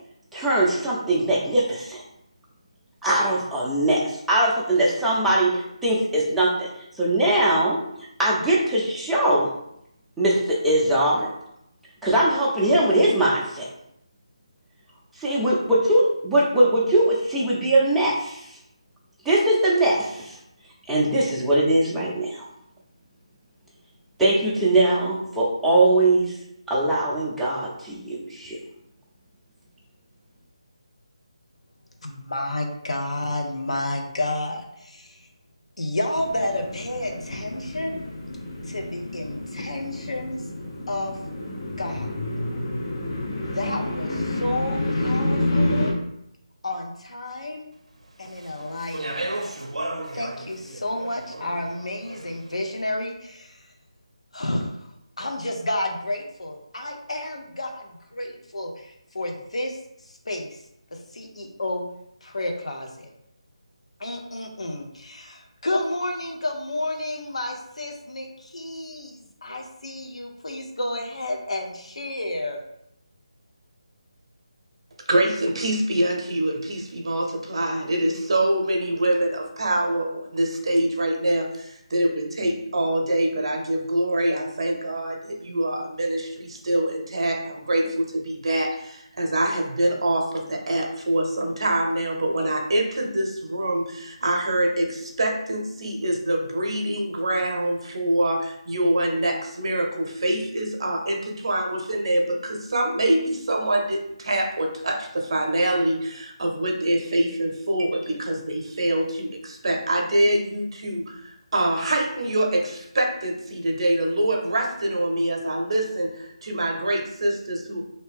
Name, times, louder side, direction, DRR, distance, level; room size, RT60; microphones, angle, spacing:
voice 1, 0.3-2.0 3.0-6.7 7.0-7.8 8.2-9.5 10.2-11.3 12.0-13.7 15.2-18.5 19.2-20.4 20.9-22.5 24.2-26.3 26.7-28.6, right 1 dB, 5° right, -7 dB, 0.6 m, -21 dB
voice 2, 32.0-35.3 35.8-38.1 38.7-40.4 40.9-41.2 41.8-42.1 43.5-45.9 46.6-47.7 48.2-49.3 50.1-53.6 54.3-54.9 55.2-59.8 60.0-60.5 61.1-61.8 62.2-63.1 64.0-72.6, left 1 dB, 75° left, 3 dB, 0.7 m, -30 dB
sound 1, 36.1-45.9, left 1 dB, 40° left, 0.7 m, -29 dB
Speech, 48.2-52.6, right 1 dB, 80° right, 0.5 m, -34 dB
voice 3, 75.1-117.8, right 1 dB, 55° right, 2 dB, 0.8 m, -25 dB
2.9 x 2.7 x 3.5 m, 0.77 s
figure-of-eight pair, 160°, 3 cm